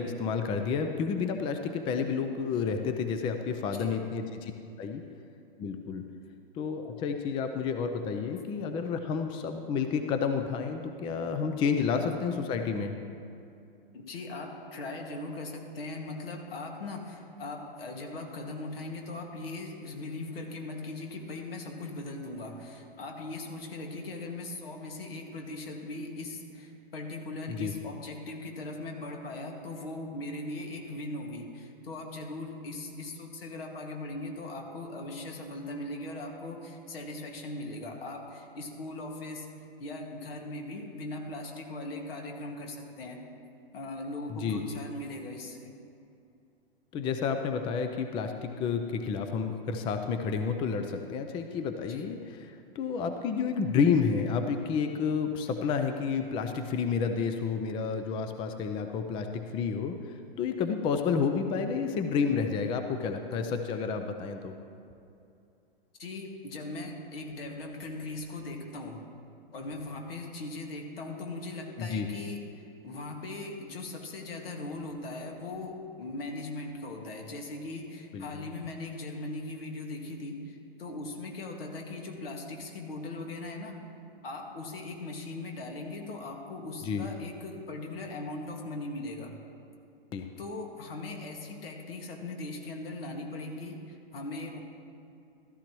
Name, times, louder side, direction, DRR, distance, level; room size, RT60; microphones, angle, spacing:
voice 1, 0.0-4.5 4.8-5.0 5.6-6.1 6.6-13.0 27.5-27.7 44.3-44.6 46.9-64.6 71.8-72.1 78.1-78.4 86.8-87.1 90.1-90.3, left 5 dB, 15° left, 7 dB, 0.4 m, -30 dB
voice 2, 13.9-39.5 39.8-43.2 43.7-45.7 51.9-52.1 66.0-69.0 69.5-83.8 84.2-89.3 90.4-94.6, left 2 dB, 70° left, 2 dB, 2.0 m, -39 dB
14.5 x 13.5 x 3.1 m, 2.6 s
hypercardioid pair, 120°, 30 cm